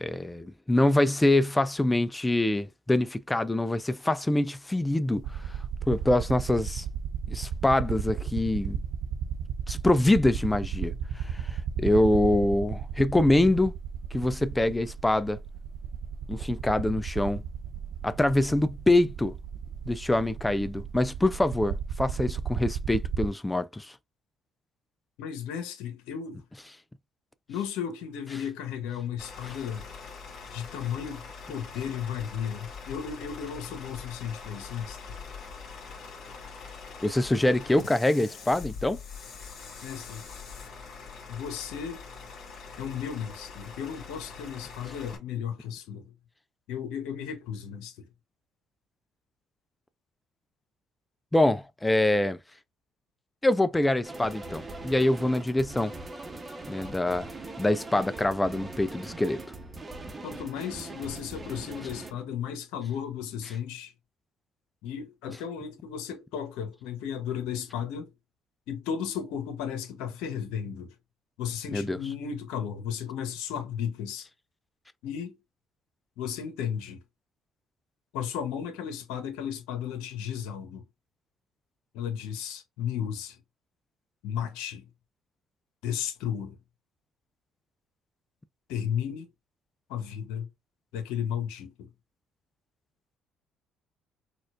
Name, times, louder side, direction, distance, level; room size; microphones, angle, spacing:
voice 1, 0.0-5.2 5.9-6.9 7.3-8.8 9.7-13.7 14.1-15.4 16.3-17.4 18.0-19.3 19.9-23.9 37.0-39.0 51.3-52.4 53.4-55.9 56.7-57.3 57.6-59.4 71.7-72.0, left 1 dB, 15° left, 0.3 m, -25 dB
sound 1, 5.2-23.3, right 8 dB, 70° right, 0.5 m, -34 dB
voice 2, 25.2-26.4 27.5-29.8 30.5-35.1 39.8-40.2 41.3-42.0 42.8-46.0 46.7-48.1 60.2-63.9 64.8-68.1 68.7-70.9 71.4-74.3 75.0-75.4 76.2-77.0 78.1-80.8 81.9-83.4 84.2-84.8 85.8-86.6 88.7-89.3 89.9-90.5 90.9-91.9, left 8 dB, 80° left, 0.9 m, -34 dB
Bus / Idling, 29.2-45.2, left 5 dB, 60° left, 1.9 m, -43 dB
sound 2, 54.0-62.1, right 2 dB, 25° right, 0.9 m, -41 dB
4.3 x 2.4 x 2.5 m
supercardioid pair, 70°, 0 cm